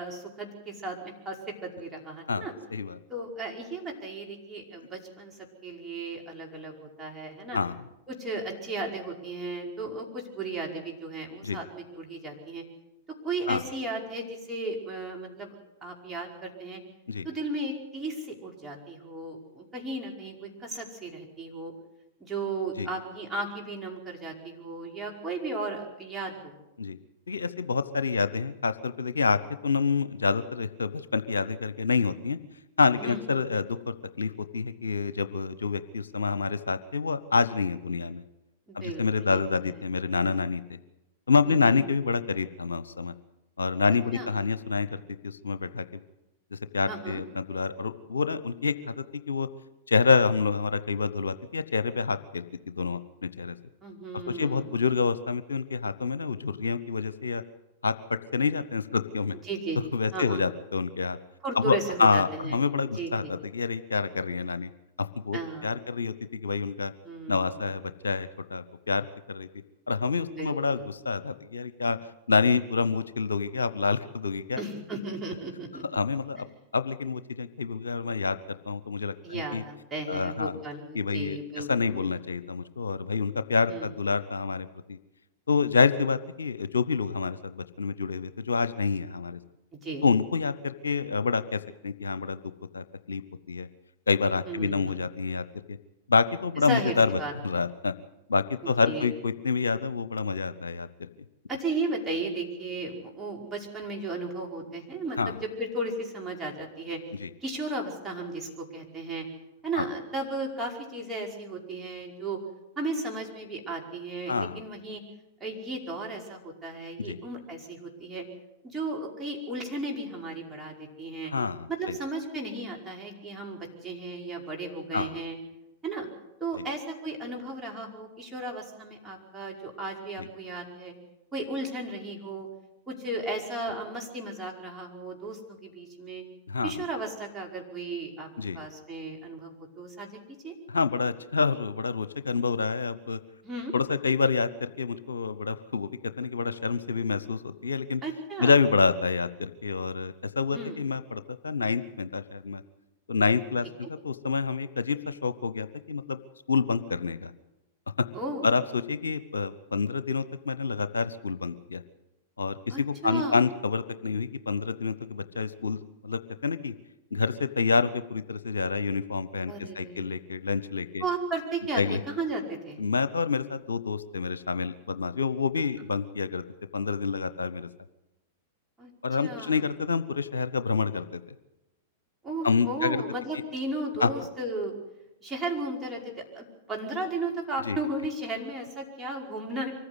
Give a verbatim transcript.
अ, सुखद के साथ में हास्यपद भी रहा, है हाँ, ना? सही बात। तो अ, ये बताइए देखिए अ, बचपन सबके लिए अलग-अलग होता है, है ना? हाँ, कुछ अच्छी यादें होती हैं, तो अ, कुछ बुरी यादें भी जो हैं वो जी। साथ में जुड़ ही जाती हैं। तो कोई हाँ, ऐसी याद है जिसे अ, मतलब आप याद करते हैं जी। तो दिल में एक टीस सी उठ जाती हो, कहीं न कहीं कोई कसक सी रहती हो, जो जी, आपकी आँखें भी नम कर जाती हो या कोई भी और याद हो? जी। देखिए, ऐसी बहुत सारी यादें हैं, ख़ासतौर पे देखिए आँखें तो नम ज़्यादातर बचपन की यादें करके नहीं होती हैं। हाँ, लेकिन हुँ, अक्सर अ, दुःख और तकलीफ़ होती है कि जब जो व्यक्ति उस समय हमारे साथ थे, वो आज नहीं है दुनिया में। अब जैसे मेरे बिल्कुल, ये तो दादा-दादी है। थे, मेरे नाना-नानी थे, तो मैं अपनी हुँ, नानी हुँ। के भी बड़ा करीब था मैं उस समय और नानी बड़ी अच्छा, कहानियाँ सुनाया करती थी उस समय बैठा के, जैसे प्यार हाँ, से हाँ। अपना दुलार और वो ना उनकी एक आदत थी कि वो चेहरा हम लोग हमारा कई बार धुलवाती थी या चेहरे पे हाथ फेरती थी दोनों अपने चेहरे से। अब सोचिए बहुत उहुँ। बुजुर्ग अवस्था में थी, उनके हाथों में ना वो झुर्रियों की वजह से या हाथ फट से नहीं जाते हैं सर्दियों में, जी, जी। तो हाँ, वैसे हो हाँ। जाते थे उनके हाथ। अब खुरदुरे से हो हाँ, जाते हैं। हमें बड़ा जी, गुस्सा जी। आता था कि यार ये क्या कर रही हैं नानी? अब वो तो प्यार हाँ। कर रही होती थी कि भाई उनका नवासा है, हुँ, बच्चा है छोटा, तो प्यार से कर रही थी और हमें उस समय बड़ा बिल्कुल। गुस्सा आता था कि यार क्या नानी पूरा मुँह छील दोगी क्या? आप लाल कर दोगी क्या? हमें मतलब अब अब लेकिन वो चीज़ें कई बार मैं याद करता हूँ, तो मुझे लगता है कि याद आते अ, हैं वो हाँ, पल। कि जी, भई ऐसा नहीं बिल्कुल। बोलना चाहिए था मुझको और भई उनका प्यार था, हुँ, दुलार था हमारे प्रति। तो ज़ाहिर-सी बात है कि जो भी लोग हमारे साथ बचपन में जुड़े हुए थे, जो आज नहीं है हमारे साथ, जी। तो उनको याद करके अ, बड़ा कह सकते हैं कि हाँ, बड़ा दुःख होता है, तकलीफ़ होती है। कई बार आँखें भी नम हो हुँ, जाती हैं याद करके। बाकी तो बड़ा मज़ेदार ज़ाहिर-सी बात बचपन है। रहा था। बाकी तो हर कोई जी। को इतनी भी याद है, वो बड़ा मज़ा आता है याद करके। अच्छा ये बताइए देखिए वो बचपन में जो अनुभव होते हैं मतलब हाँ, जब फिर थोड़ी-सी समझ आ जाती है, जी, किशोरावस्था हम जिसको कहते हैं, है हाँ, ना? तब काफ़ी चीज़ें ऐसी होती हैं जो हमें समझ में भी आती हैं, हाँ, लेकिन वहीं अ, ये दौर ऐसा होता है, ये जी, उम्र ऐसी होती है, जो कई उलझनें भी हमारी बढ़ा देती हैं। हाँ, मतलब सही बात। समझ में नहीं आता है कि हम बच्चे हैं या बड़े हो गए हाँ, हैं, है ना? तो जी, ऐसा कोई अनुभव रहा हो किशोरावस्था में आपका जो आज भी जी, आपको याद है? कोई उलझन रही हो, कुछ ऐसा अ, मस्ती-मज़ाक रहा हो दोस्तों के बीच में, हाँ, किशोरावस्था का अगर कोई आपके जी। पास में अनुभव हो तो साझा कीजिए? हाँ, बड़ा अच्छा और बड़ा रोचक अनुभव रहा है। अब हुँ। थोड़ा-सा कई बार याद करके मुझको बड़ा वो भी कहते हैं ना कि बड़ा शर्म सी भी महसूस होती है, लेकिन अच्छा। मज़ा भी बड़ा आता है याद करके और ऐसा हुआ था कि हुँ, मैं पढ़ता था नाइंथ में था शायद मैं, तो नाइंथ क्लास ठीक में है। था तो उस समय हमें एक अजीब-सा शौक हो गया था कि मतलब स्कूल बंक करने का। ओह! और आप सोचिए कि प पंद्रह दिनों तक मैंने लगातार स्कूल बंक किया और किसी को अच्छा। कानो-कान खबर तक नहीं हुई कि पंद्रह दिनों तक बच्चा स्कूल मतलब कहते हैं ना कि घर से तैयार होके पूरी तरह से जा रहा है यूनिफ़ॉर्म पहन के, साइकिल अरे! लेके, लंच लेके, तो आप करते क्या बैग थे? लेके। कहाँ जाते थे? मैं था और मेरे साथ दो दोस्त थे मेरे शामिल बदमाशी वो भी बंक किया करते थे पंद्रह दिन लगातार मेरे साथ। और हम अच्छा। कुछ नहीं करते थे, हम पूरे शहर का भ्रमण करते थे। हम क्या ओहो! करते थे मतलब कि तीनों हाँ, हाँ। दोस्त शहर घूमते रहते थे। अ, पंद्रह दिनों तक आप जी। लोगों ने शहर में ऐसा क्या घूमना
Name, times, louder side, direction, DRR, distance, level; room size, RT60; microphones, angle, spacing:
voice 1, 0.0-1.4 1.6-2.5 3.1-5.3 5.6-7.6 8.1-12.6 13.2-15.5 15.8-16.8 17.2-21.7 22.2-26.5 33.0-33.2 38.7-39.4 41.5-41.8 44.1-44.3 46.8-47.2 53.8-54.8 59.5-59.8 60.1-60.4 61.4-62.6 63.0-63.3 65.3-66.0 67.0-67.6 70.2-70.9 74.6-75.8 79.2-82.2 83.7-83.9 89.8-90.0 94.4-95.0 96.6-97.3 98.6-99.1 101.5-107.0 107.4-109.2 109.6-112.4 112.8-115.0 115.4-118.2 118.6-121.3 121.8-125.4 125.8-126.1 126.4-130.9 131.3-132.5 132.9-136.2 136.6-138.3 138.5-140.5 143.4-143.7 148.0-148.5 150.5-150.8 153.8-153.9 158.1-158.5 162.7-163.4 169.5-170.1 171.0-172.8 175.6-175.7 178.8-178.9 179.2-179.6 182.2-184.8 185.2-189.7, right 2 dB, 15° right, -1 dB, 5.1 m, -35 dB
voice 2, 27.3-32.4 32.8-38.2 38.8-40.6 41.3-43.1 43.6-46.0 46.5-49.5 49.9-53.6 54.3-57.4 57.8-59.4 59.9-61.2 61.5-64.7 65.0-66.9 67.3-69.5 69.9-72.0 72.3-74.6 75.9-76.5 76.7-79.6 80.1-80.6 80.9-85.0 85.5-89.4 90.0-92.4 92.7-93.2 93.5-93.7 94.1-95.8 96.1-97.9 98.3-101.1 105.2-105.3 107.2-107.3 109.8-109.9 114.3-114.6 117.0-117.2 121.3-122.0 124.9-125.2 130.2-130.3 136.5-136.7 138.4-138.6 140.7-143.2 143.7-145.9 146.2-148.0 148.4-152.6 153.1-156.2 156.5-157.3 158.4-161.8 162.4-166.7 167.1-171.0 171.7-172.0 172.8-176.4 176.7-177.7 179.0-181.2 182.4-183.0 184.0-184.1 187.7-187.8, left 5 dB, 85° left, 14 dB, 0.8 m, -27 dB
24.5 x 14.5 x 8.1 m, 0.94 s
hypercardioid pair, 105°, 0 cm